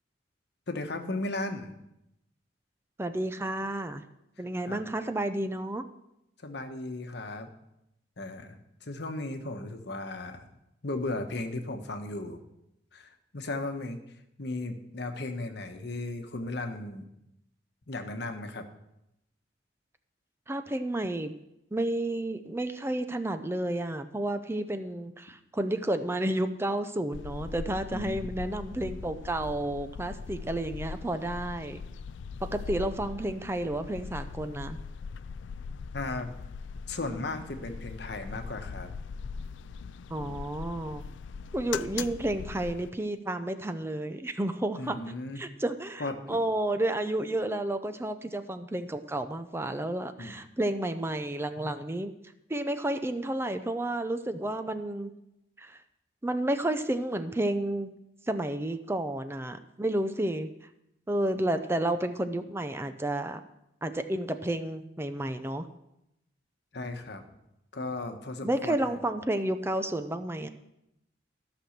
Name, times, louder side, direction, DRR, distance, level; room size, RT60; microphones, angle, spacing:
voice 1, 0.7-1.8 4.7-4.8 6.4-7.5 8.2-10.5 10.8-12.4 12.9-14.0 14.4-17.1 17.9-18.6 27.9-28.3 35.9-36.3 36.9-38.9 44.8-45.4 46.0-46.4 50.2-50.4 66.7-67.2 67.7-69.0, left 2 dB, 65° left, 6 dB, 1.1 m, -36 dB
voice 2, 3.0-4.0 4.4-5.8 20.5-21.3 21.7-31.8 32.5-34.8 40.1-41.0 41.5-45.0 45.4-52.1 52.5-55.1 55.6-55.8 56.2-57.9 58.3-60.5 61.1-63.4 63.8-65.7 68.4-70.5, right 1 dB, 15° right, 9 dB, 0.5 m, -31 dB
sound 1, 27.1-42.9, left 5 dB, 80° left, 0.4 m, -40 dB
13.5 x 6.1 x 6.5 m, 0.84 s
head